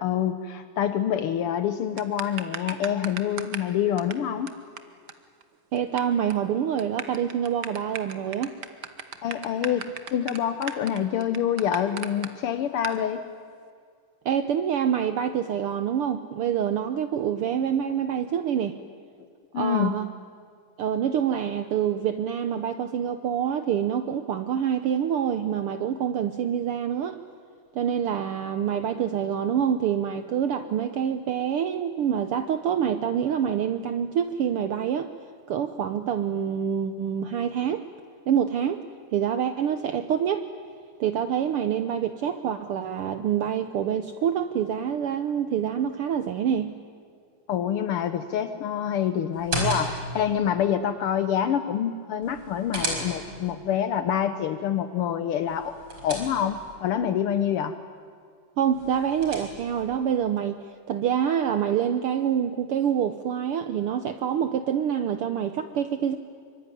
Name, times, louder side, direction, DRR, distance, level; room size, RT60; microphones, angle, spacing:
voice 1, 0.0-4.5 9.2-13.2 19.5-19.9 47.5-57.8, left 9 dB, 80° left, 11 dB, 1.2 m, -26 dB
sound 1, 2.0-3.7 4.0-4.1 4.5-4.6 4.8-4.9 5.1-5.2 5.4-6.0 6.3-6.5 6.8-12.3 12.8-13.0, right 7 dB, 55° right, 1.1 m, -35 dB
voice 2, 5.7-8.5 14.2-18.8 19.5-20.1 20.8-27.2 27.7-35.1 35.5-37.9 38.3-38.8 39.1-40.5 41.0-46.7 58.6-60.6 60.9-66.2, right 8 dB, 85° right, 9 dB, 1.2 m, -26 dB
sound 2, 49.3-50.2 52.2-53.5 55.5-56.7 58.7-59.8, right 2 dB, 35° right, 5.5 m, -33 dB
24.5 x 24.0 x 9.9 m, 2.2 s
omnidirectional pair, 3.6 m